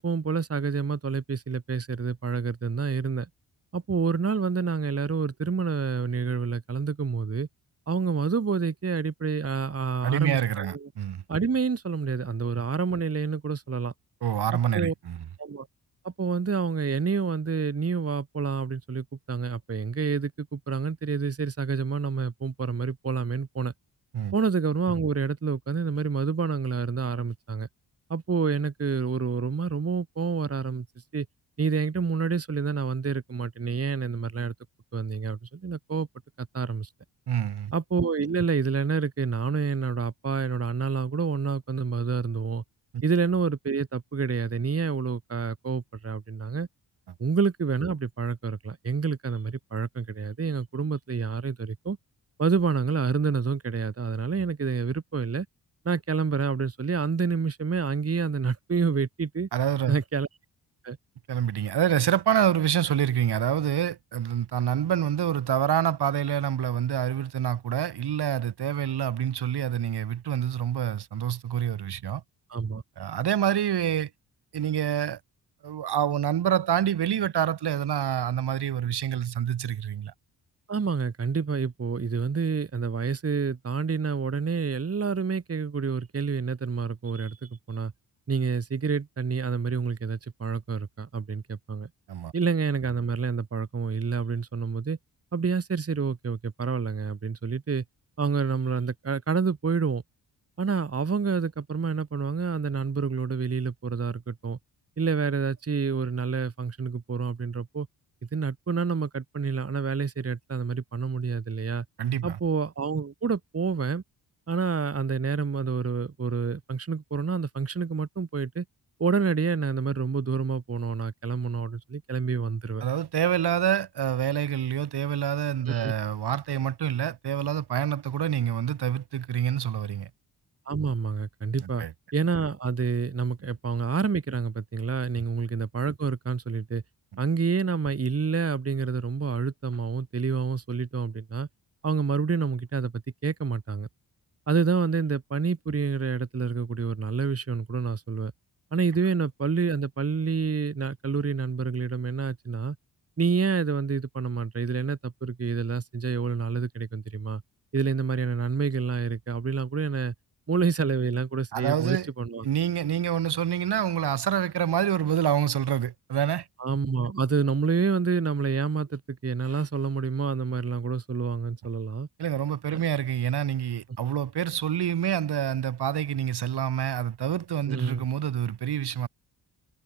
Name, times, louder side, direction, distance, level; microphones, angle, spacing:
voice 1, 0.0-3.3 3.7-7.5 7.9-10.9 11.3-13.9 14.5-14.9 15.4-15.7 16.0-23.7 24.3-27.7 28.1-30.9 31.1-31.3 31.6-34.5 34.9-36.1 36.4-36.9 37.7-42.6 43.0-46.7 47.2-52.0 52.4-55.5 55.9-59.5 59.9-60.3 60.8-61.0 72.5-72.8 80.7-87.9 88.3-91.9 92.3-95.0 95.3-97.8 98.2-100.0 100.6-104.6 105.0-107.9 108.3-111.9 112.2-114.0 114.5-118.6 119.0-122.8 125.7-125.9 130.7-131.8 132.1-136.8 137.2-141.5 141.8-143.9 144.5-148.3 148.7-152.8 153.2-157.4 157.7-160.1 160.5-162.4 166.6-172.1 172.7-172.8 177.7-178.0, right 5 dB, 35° right, 1.9 m, -28 dB
voice 2, 10.0-11.2 14.2-15.2 24.1-24.3 37.3-37.7 42.9-43.0 59.5-60.0 61.3-72.2 73.0-74.1 74.5-75.2 75.6-80.1 92.1-92.3 112.0-112.4 122.8-130.1 131.6-131.9 161.5-162.1 162.4-166.5 172.2-179.1, right 10 dB, 70° right, 2.0 m, -27 dB
cardioid pair, 80°, 41 cm